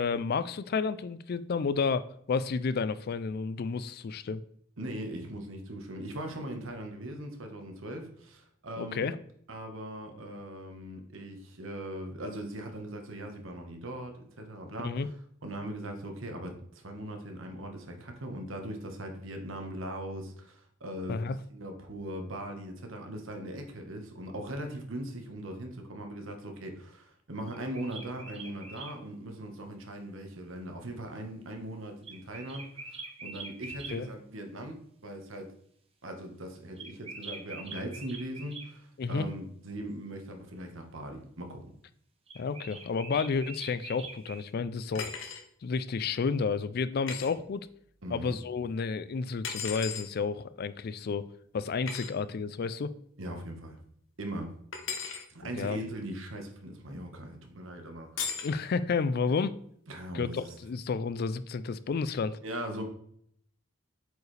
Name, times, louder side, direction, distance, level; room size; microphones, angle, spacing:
voice 1, 0.0-4.4 8.8-9.2 14.8-15.1 21.1-21.4 33.9-34.1 39.0-39.3 42.3-45.1 45.6-47.7 48.1-52.9 55.4-55.8 58.4-59.5 60.1-62.4, left 5 dB, 50° left, 0.4 m, -31 dB
voice 2, 4.8-9.1 9.5-15.1 15.4-35.5 36.0-41.7 48.0-48.3 53.2-53.8 54.2-54.5 55.3-58.5 59.9-60.6 62.4-62.8, right 1 dB, 75° right, 1.3 m, -40 dB
sound 1, 27.5-28.9 32.0-34.0 36.8-38.7 42.3-44.4, right 3 dB, 30° right, 1.0 m, -44 dB
sound 2, 44.9-45.4 47.1-47.3 49.4-50.1 51.9-52.1 54.7-55.2 58.2-58.5, left 6 dB, 70° left, 0.9 m, -36 dB
8.0 x 4.8 x 3.3 m
head